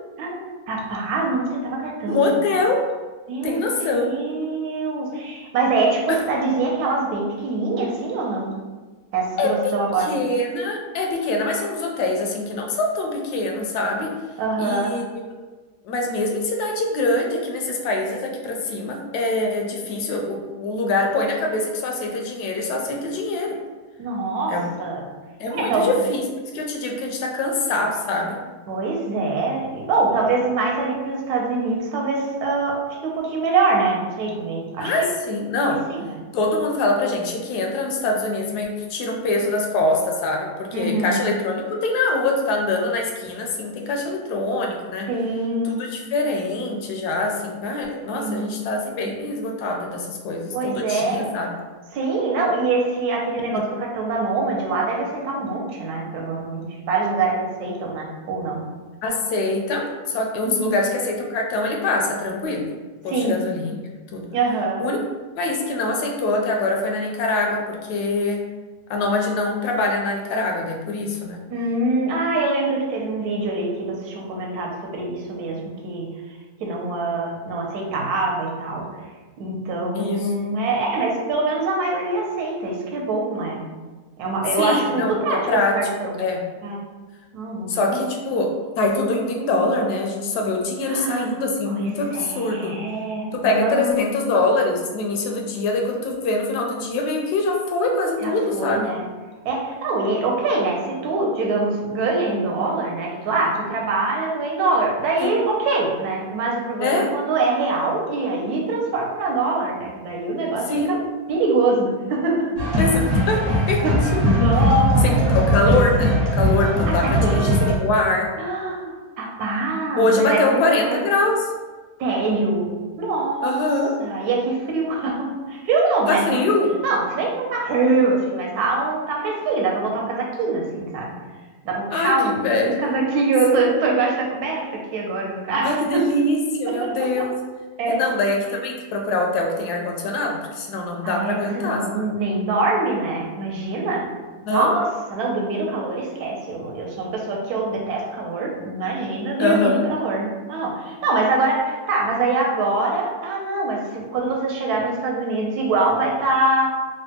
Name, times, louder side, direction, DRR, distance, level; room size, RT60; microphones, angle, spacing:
voice 1, 0.2-2.4 3.3-8.5 9.1-10.1 14.4-14.9 24.0-25.0 25.5-25.9 28.7-32.8 33.0-34.9 35.9-36.0 40.7-41.3 45.1-45.8 48.2-48.5 50.5-51.4 51.9-58.6 60.5-60.7 63.1-63.4 64.3-64.8 71.5-75.6 75.8-76.1 76.6-78.8 79.4-83.7 84.2-85.4 85.7-86.2 86.6-86.8 87.3-88.1 90.9-94.2 98.2-99.0 99.4-111.0 111.3-112.5 113.8-113.9 114.3-115.1 115.5-115.6 116.9-117.8 118.4-120.4 120.8-121.0 122.0-123.7 124.0-126.4 126.8-131.1 131.6-136.0 136.8-137.2 137.8-138.0 141.0-144.1 144.5-156.7, right 3 dB, 75° right, -1 dB, 1.1 m, -24 dB
voice 2, 2.1-2.9 3.4-4.2 6.1-6.2 9.4-9.7 10.0-14.1 14.6-15.2 15.8-23.6 24.5-24.7 25.4-26.2 26.5-28.4 34.8-35.9 36.3-45.1 45.6-51.5 53.5-53.7 59.0-62.7 63.0-63.8 64.1-64.3 64.8-65.0 65.4-68.4 68.9-71.4 79.9-80.3 84.5-85.8 86.2-86.4 87.7-92.8 93.3-98.9 105.2-105.3 106.8-107.1 110.7-111.0 112.8-113.9 114.1-114.2 115.0-118.4 120.0-121.5 123.4-124.0 126.1-126.8 131.9-132.9 133.5-133.8 135.6-137.4 137.8-142.0 144.4-144.8 149.4-149.8, left 2 dB, 85° left, 1 dB, 1.1 m, -23 dB
sound 1, 112.6-117.7, equal, 50° right, 0.8 m, -19 dB
3.3 x 2.1 x 2.8 m, 1.3 s
omnidirectional pair, 1.7 m